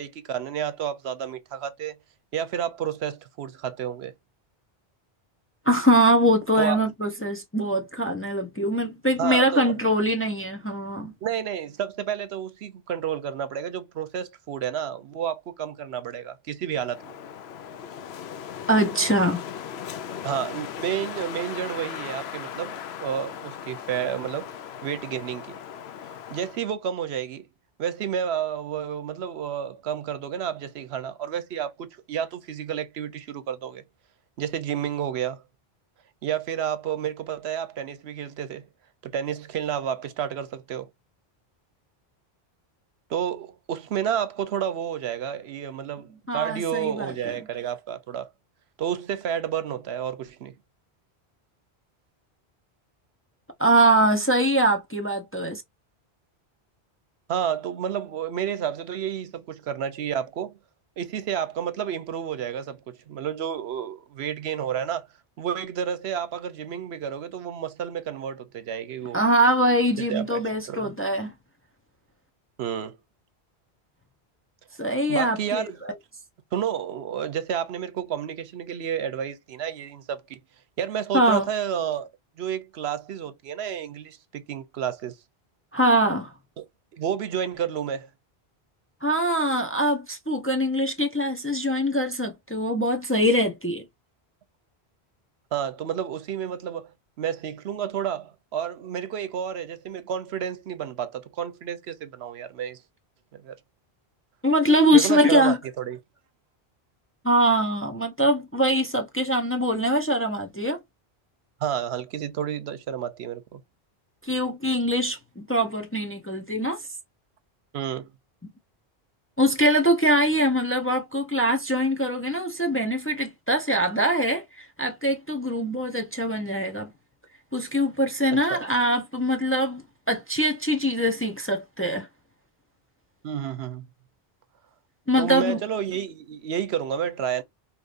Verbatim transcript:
एक ही कारण है, या तो आप ज़्यादा मीठा खाते हैं या फिर आप प्रोसेस्ड फूड्स खाते होंगे। हाँ वो तो तो है, मैं आप प्रोसेस बहुत खाने लगी हूँ, मेरे पे हाँ, मेरा तो कंट्रोल ही नहीं है। हाँ। नहीं, नहीं, सबसे पहले तो उसी को कंट्रोल करना पड़ेगा, जो प्रोसेस्ड फूड है ना, वो आपको कम करना पड़ेगा किसी भी हालत में। अच्छा। हाँ, मेन मेन जड़ वही है आपके मतलब अ, उसकी फै मतलब वेट गेनिंग की। जैसे ही वो कम हो जाएगी, वैसे ही मैं अ, वो मतलब अ, कम कर दोगे ना आप जैसे ही खाना, और वैसे ही आप कुछ या तो फिजिकल एक्टिविटी शुरू कर दोगे, जैसे जिमिंग हो गया, या फिर आप मेरे को पता है आप टेनिस भी खेलते थे, तो टेनिस खेलना आप वापस स्टार्ट कर सकते हो। तो उसमें ना आपको थोड़ा वो हो जाएगा, ये मतलब हाँ कार्डियो सही हो बात है। जाएगा करेगा आपका थोड़ा, तो उससे फैट बर्न होता है और कुछ नहीं। हाँ सही है आपकी बात तो वैसे। हाँ, तो मतलब वो- मेरे हिसाब से तो यही सब कुछ करना चाहिए आपको। इसी से आपका मतलब इम्प्रूव हो जाएगा सब कुछ, मतलब जो वेट गेन हो रहा है ना, वो एक तरह से आप अगर जिमिंग भी करोगे तो वो मसल में कन्वर्ट होते जाएगी वो, हाँ वही, जैसे जिम आप तो एक्सेस बेस्ट करोगे। होता है। हम्म। सही है बाकी आपकी यार एडवाइस। सुनो, जैसे आपने मेरे को कम्युनिकेशन के लिए एडवाइस दी ना ये इन सब की, यार मैं सोच रहा था हाँ। अ, जो एक क्लासेस होती है ना इंग्लिश स्पीकिंग क्लासेस, हाँ। वो भी ज्वाइन कर लूं मैं। हाँ आप स्पोकन इंग्लिश की क्लासेस ज्वाइन कर सकते हो, बहुत सही रहती है। हाँ, तो मतलब उसी में मतलब मैं सीख लूंगा थोड़ा। और मेरे को एक और है, जैसे मैं कॉन्फिडेंस नहीं बन पाता, तो कॉन्फिडेंस कैसे बनाऊं यार मैं इसमें फिर, मतलब मेरे को ना उसमें क्या। शर्म आती है थोड़ी। हाँ मतलब वही, सबके सामने बोलने में शर्म आती है। हाँ, हल्की सी थोड़ी द- शर्म आती है मेरे को। क्योंकि इंग्लिश प्रॉपर नहीं निकलती ना। हम्म। उसके लिए तो क्या ही है, मतलब आपको क्लास ज्वाइन करोगे ना, उससे बेनिफिट इतना ज्यादा है। आपका एक तो ग्रुप बहुत अच्छा बन जाएगा, उसके ऊपर से ना अच्छा। आप मतलब अच्छी अच्छी चीजें सीख सकते हैं। हम्म हम्म हम्म तो मैं मतलब चलो यही यही करूंगा मैं ट्राई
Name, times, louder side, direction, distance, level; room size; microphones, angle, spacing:
voice 1, 0.0-2.0 2.3-4.1 6.6-6.8 9.2-9.7 11.2-17.2 20.2-24.5 24.8-25.6 26.3-27.4 27.8-33.8 34.4-35.4 36.2-38.6 39.0-40.9 43.1-48.3 48.8-50.5 57.3-60.5 61.0-65.1 65.4-69.2 70.1-70.9 72.6-73.0 75.1-75.8 76.5-80.4 80.8-82.1 82.4-85.1 86.6-86.7 86.9-88.1 95.5-96.9 97.2-102.8 103.3-103.5 104.9-106.0 111.6-113.6 117.7-118.1 128.3-128.6 133.2-133.9 135.2-137.4, right 9 dB, 80° right, 0.9 m, -30 dB
voice 2, 5.7-11.1 18.7-19.4 46.3-47.1 53.6-55.6 69.1-71.3 74.8-75.9 81.1-81.5 85.7-86.3 89.0-93.8 104.4-105.6 107.2-110.8 114.2-116.9 118.4-118.5 119.4-126.9 127.5-129.8 130.1-132.1 135.1-135.6, right 1 dB, 15° left, 0.5 m, -23 dB
Wind, 16.8-26.7, left 8 dB, 80° left, 0.9 m, -38 dB
4.8 x 2.9 x 2.5 m
omnidirectional pair, 1.1 m